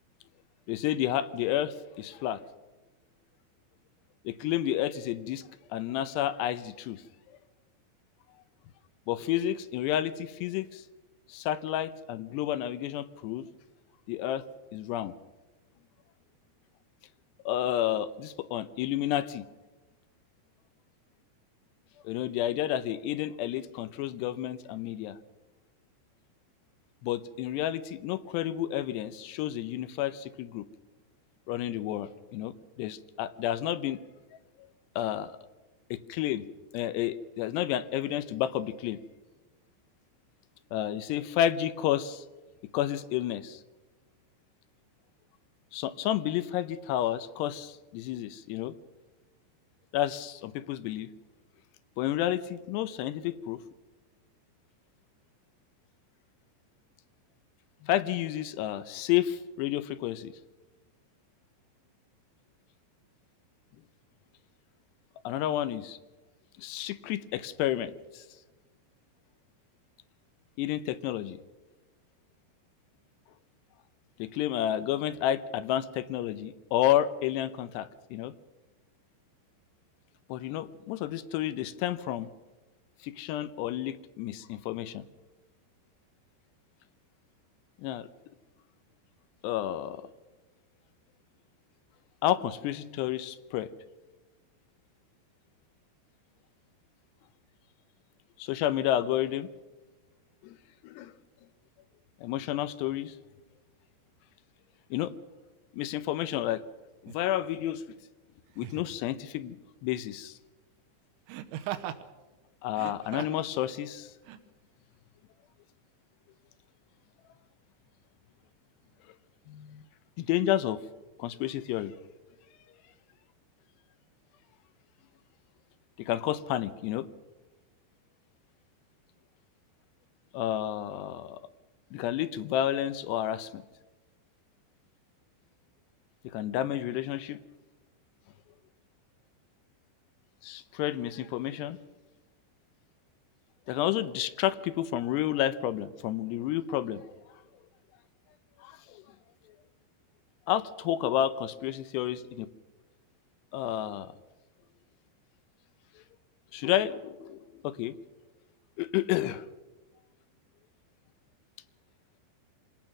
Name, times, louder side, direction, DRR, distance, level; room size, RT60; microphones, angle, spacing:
voice 1, 0.7-2.4 4.3-5.4 5.7-7.0 9.1-10.8 11.3-13.5 14.1-14.5 14.7-15.1 17.5-19.4 22.0-25.2 27.0-30.7 31.5-34.0 35.0-35.3 35.9-36.5 36.7-39.0 40.7-42.2 42.7-43.6 45.7-48.7 49.9-51.1 52.0-53.6 57.8-60.3 65.2-66.0 66.6-68.2 70.6-71.4 74.2-78.3 80.3-82.3 83.0-85.0 87.8-88.1 89.4-90.1 92.2-93.7 98.4-99.5 100.4-100.6 100.8-101.1 102.2-103.1 104.9-105.1 105.7-106.6 107.0-107.8 108.6-109.6 109.8-110.4 112.6-114.1 119.5-119.8 120.2-120.8 121.2-121.9 126.0-127.1 130.3-131.4 131.9-133.6 136.2-137.4 140.4-141.8 143.7-147.1 148.6-149.0 150.5-152.5 153.5-154.1 156.0-156.1 156.5-157.4 157.6-157.9 158.8-159.4, left 12 dB, 80° left, 13 dB, 2.7 m, -30 dB
Laughter, 107.1-107.2 108.6-108.9 111.3-112.0 112.7-113.5 114.2-114.4, right 12 dB, 85° right, 3.3 m, -38 dB
26.0 x 18.5 x 6.0 m, 1.2 s
omnidirectional pair, 5.4 m